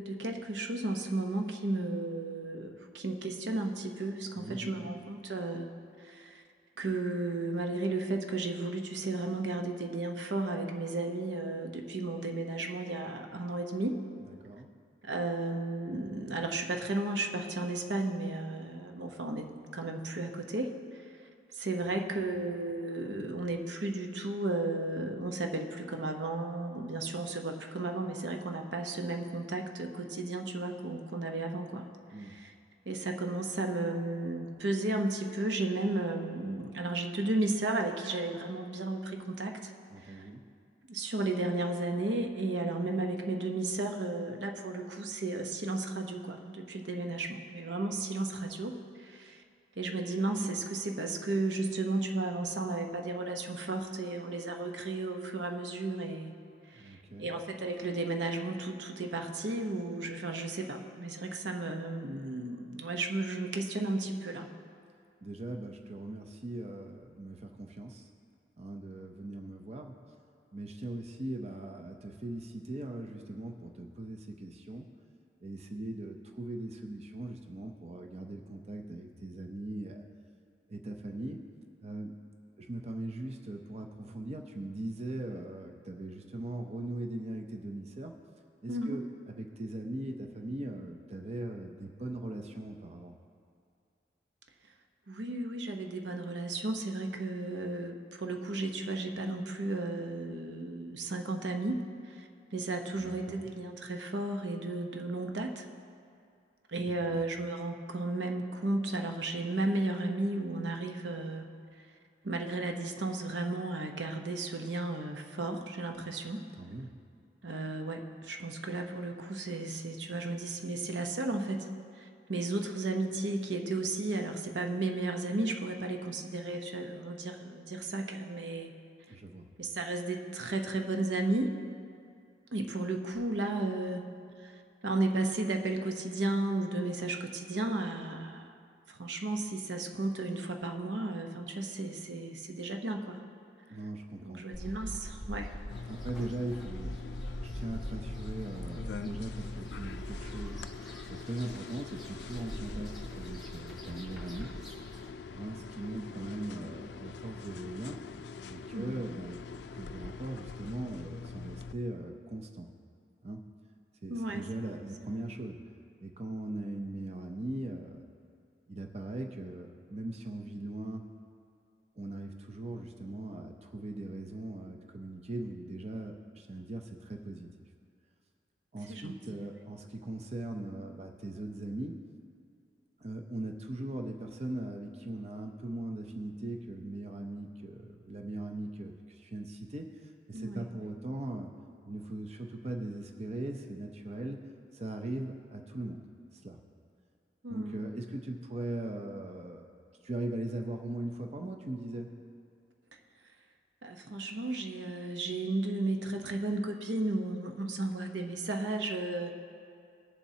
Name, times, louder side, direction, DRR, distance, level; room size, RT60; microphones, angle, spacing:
voice 1, 0.0-5.7 6.0-6.4 6.8-14.0 15.0-21.0 21.5-31.9 32.2-32.5 32.9-39.7 40.0-40.3 40.9-49.4 49.8-56.3 56.7-64.5 88.7-89.0 95.1-105.6 106.7-111.5 112.2-116.4 117.4-121.7 122.0-128.7 129.6-131.5 132.5-134.0 134.4-138.5 138.9-143.2 144.2-145.6 158.7-159.0 164.1-164.8 178.9-179.5 190.3-190.6 197.4-197.9 203.8-209.3, right 2 dB, 85° right, 4 dB, 0.9 m, -34 dB
voice 2, 4.4-4.9 14.4-14.7 21.8-22.0 22.3-22.5 32.1-32.4 39.9-40.4 56.7-57.3 65.2-68.1 68.6-70.0 70.5-74.9 75.4-80.0 80.7-81.4 81.8-82.2 82.6-88.1 88.6-93.1 102.9-103.5 106.9-107.2 116.5-116.9 129.1-129.5 143.7-144.4 145.9-147.0 147.4-150.6 151.1-154.6 155.3-158.1 158.5-159.4 159.7-162.7 163.2-163.4 164.0-165.6 166.0-168.0 168.7-171.0 172.0-177.5 178.7-182.0 183.0-191.5 191.8-194.4 194.7-196.1 196.3-196.6 197.5-199.7 200.0-202.1, right 1 dB, 35° right, 4 dB, 0.6 m, -40 dB
sound 1, 144.5-155.1, equal, ahead, 2.1 m, -42 dB
sound 2, 145.7-161.7, left 4 dB, 70° left, 0.3 m, -44 dB
19.5 x 7.2 x 2.8 m, 2.3 s
head